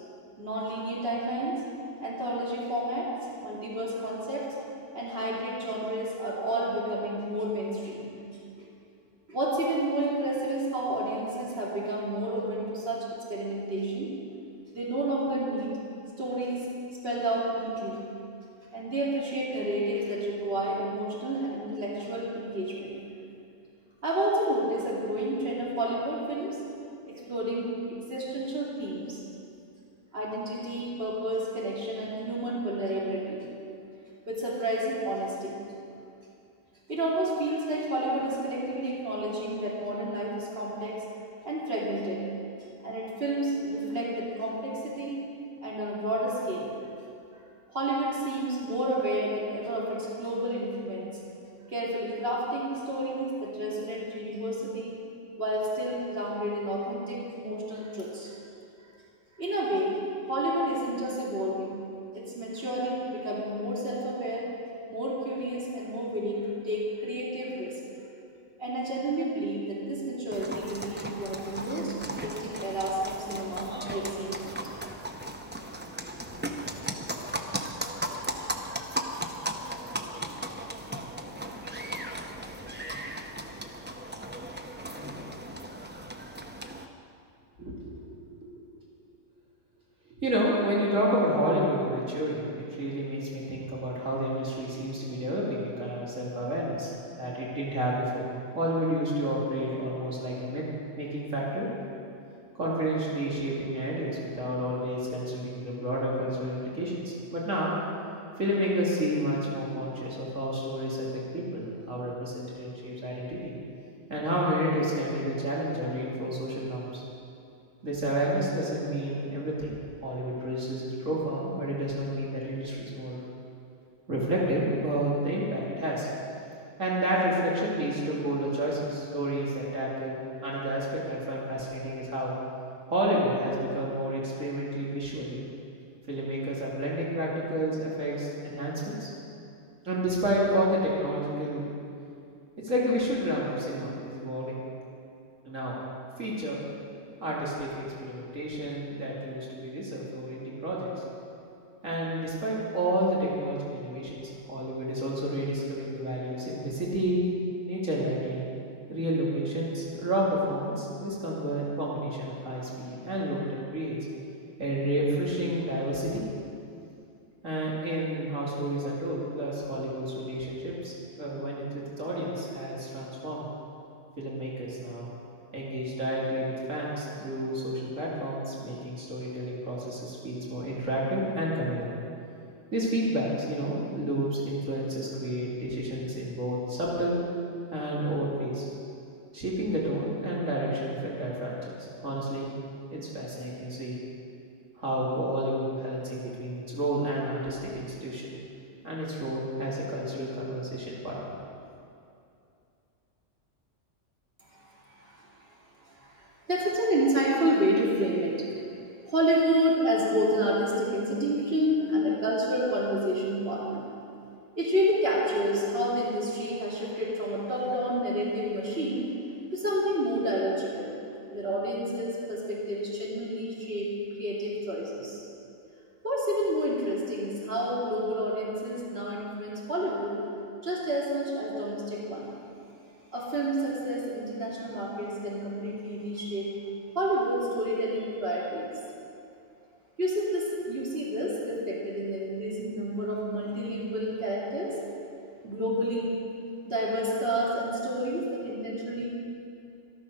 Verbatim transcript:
non-linear tightines, anthology formats, multiverse concepts, and hybrid genres are all becoming more mainstream. What's even more impressive is how audiences have become more open to such experimentation. They no longer need stories spelled out neatly, and they appreciate narratives that require emotional and intellectual engagement. I've also noticed a growing trend of Hollywood films exploring existential themes, identity, purpose, connection, and human vulnerability with surprising honesty. It almost feels like Hollywood is collectively acknowledging that modern life is complex and fragmented, and its films reflect that complexity and on a broader scale. Hollywood seems more aware than ever of its global influence, carefully crafting stories that resonate universally while still grounded in authentic emotional truths. In a way, Hollywood isn't just evolving, it's maturing, becoming more self aware, more curious, and more willing to take creative risks. And I genuinely believe that this maturity will lead to one of the most interesting eras of cinema we have seen. You know, when you talk about Hollywood maturing, it really makes me think about how the industry seems to be developing a kind of self awareness that it didn't have before. Hollywood used to operate almost like a myth making factory, confidentially shaping narratives without always considering the broader cultural implications. But now, filmmakers seem much more conscious of how stories affect people, how representation shapes identity, and how narratives can either challenge or reinforce social norms. This awareness doesn't mean everything Hollywood produces is profound, but it does not mean that industry is more reflective about the impact it has. And that reflection leads to bolder choices, stories that tackle another aspect I find fascinating is how Hollywood has become more experimentally visually. Filmmakers are blending practicals, effects, enhancements, and despite all the technological, it's like the visual ground of cinema is evolving now. Feature artistic experimentation that used to be reserved for indie projects. And despite all the technological innovations, Hollywood is also rediscovering the value of simplicity, nature lighting, real locations, raw performance. This combi- combination of high speed and low tech creates a refreshing diversity uh, in how stories are told. Plus, Hollywood's relationships uh, when it's with its audience has transformed. Filmmakers now engage directly with fans through social platforms, making storytelling processes feels more interactive and communal. These feedbacks, you know, loops influences create decisions in both subtle and overt ways, shaping the tone and direction of entire franchise. Honestly, it's fascinating to see how Hollywood balancing between its role and artistic institution and its role as a cultural conversation partner. That's such an insightful way to frame it. Hollywood as both an artistic institution and a cultural conversation partner. It really captures how the industry has shifted from a top down narrative machine to something more dialogical, where audiences' perspectives genuinely shape creative choices. What's even more interesting is how global audiences now influence Hollywood just as much as domestic one. A film's success in international markets can completely reshape Hollywood's storytelling priorities. You see this, you see this reflected in the increasing number of multilingual characters, globally diverse cast and stories that intentionally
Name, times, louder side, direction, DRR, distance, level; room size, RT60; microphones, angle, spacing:
voice 1, 0.4-1.6 2.0-4.6 4.9-8.1 8.6-8.7 9.3-14.1 14.7-15.8 16.2-16.7 17.0-18.0 18.7-22.9 24.0-26.6 27.0-29.2 30.1-33.5 34.3-35.6 36.9-41.0 41.4-42.3 42.8-45.2 45.6-46.7 47.7-51.1 51.7-55.0 55.4-58.4 59.4-60.0 60.3-61.8 62.1-64.5 64.9-67.8 68.6-74.5 204.5-205.3 205.8-208.6 209.1-213.8 214.6-219.1 219.5-220.9 221.3-223.9 224.2-225.2 226.0-230.2 230.6-232.3 233.1-236.5 236.9-238.7 240.0-244.8 245.4-246.1 246.7-249.1, right 1 dB, 50° right, -5 dB, 2.9 m, -30 dB
sound 1, 70.3-86.9, right 1 dB, 10° right, 0.6 m, -37 dB
voice 2, 84.7-85.1 87.6-87.8 88.4-88.5 90.2-96.9 97.2-98.3 98.5-100.6 101.0-101.7 102.6-107.7 108.4-113.5 114.1-117.0 117.8-123.2 124.1-126.1 126.8-132.3 132.9-135.4 136.1-139.1 139.8-141.7 142.6-144.6 145.5-145.7 146.2-146.6 147.2-150.9 151.8-157.2 157.7-158.5 158.9-164.0 164.6-166.2 167.4-173.5 174.2-175.1 175.5-181.9 182.7-187.2 187.7-188.7 189.3-192.4 192.9-194.0 194.8-198.4 198.8-201.2, right 1 dB, 85° right, -5 dB, 3.1 m, -30 dB
13.5 x 13.0 x 6.4 m, 2.5 s
omnidirectional pair, 1.3 m